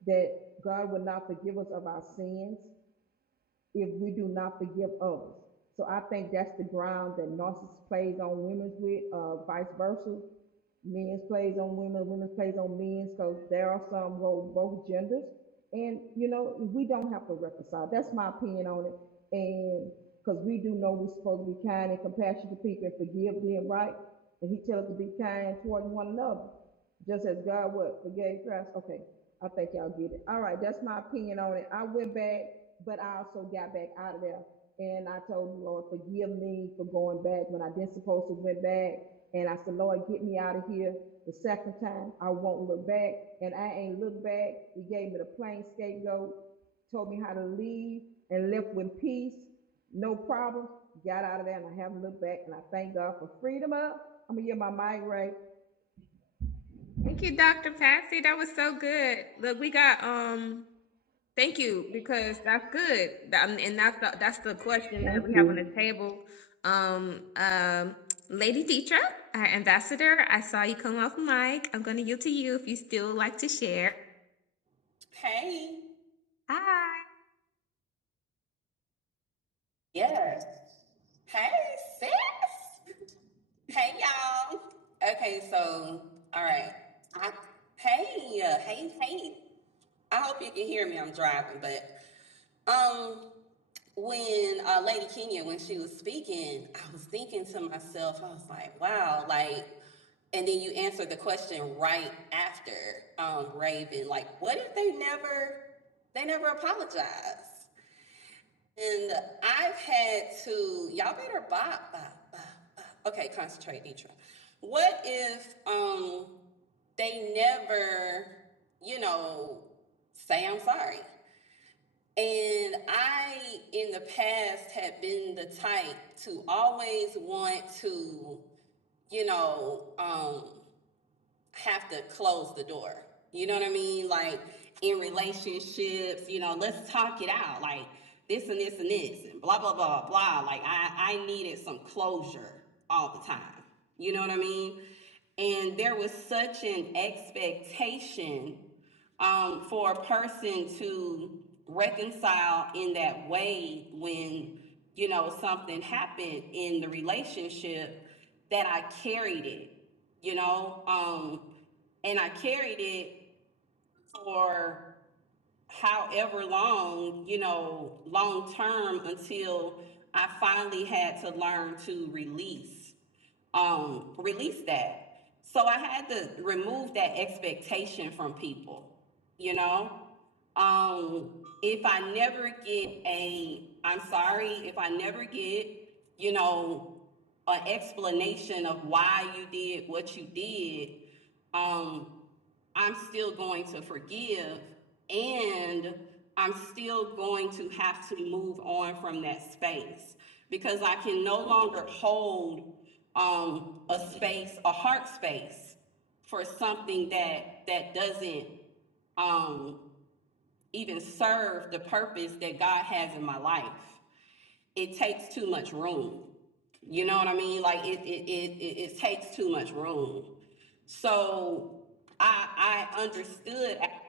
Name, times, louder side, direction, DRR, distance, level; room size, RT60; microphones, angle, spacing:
voice 1, 0.0-0.3 0.6-2.6 3.7-5.3 5.8-7.6 7.9-10.2 10.8-15.2 15.7-18.9 19.3-19.9 20.2-23.9 24.4-26.5 27.1-29.0 29.4-32.5 32.8-34.4 34.8-39.0 39.3-41.0 41.3-43.1 43.4-46.3 46.9-48.0 48.3-49.3 49.9-50.7 51.0-54.0 54.3-55.3 56.4-57.3 59.6-59.8 62.2-62.5 64.6-65.6, right 7 dB, 50° right, 8 dB, 1.5 m, -33 dB
voice 2, 57.1-60.6 61.4-66.2 66.6-67.9 68.3-73.9 76.5-77.0, left 9 dB, 65° left, 11 dB, 1.3 m, -28 dB
voice 3, 75.1-75.8 79.9-80.4 81.3-82.5 83.7-84.6 85.0-86.0 86.3-86.7 87.1-87.3 87.8-89.3 90.1-92.2 92.7-93.2 94.0-100.0 100.3-105.6 106.1-107.3 108.0-108.4 108.8-113.9 114.2-116.3 117.0-118.3 118.8-119.6 120.3-121.0 122.2-128.4 129.1-130.5 131.5-133.0 133.3-142.6 142.9-143.5 144.0-148.6 149.2-151.3 151.7-154.5 155.0-158.2 158.5-159.7 160.2-161.4 162.0-163.1 164.1-164.8 165.7-169.7 170.1-172.7 173.5-175.0 175.5-178.8 179.4-179.9 180.6-185.6 186.2-186.8 187.5-190.9 191.5-192.1 192.7-194.6 195.1-196.0 196.4-199.9 200.2-202.6 203.1-205.5 206.3-208.4 209.2-209.8 210.7-213.7 214.8-216.2 216.8-220.2 220.9-221.7 222.2-223.9, right 5 dB, 35° right, 3 dB, 3.9 m, -31 dB
24.0 x 20.5 x 8.2 m, 0.88 s
cardioid pair, 90°, 20 cm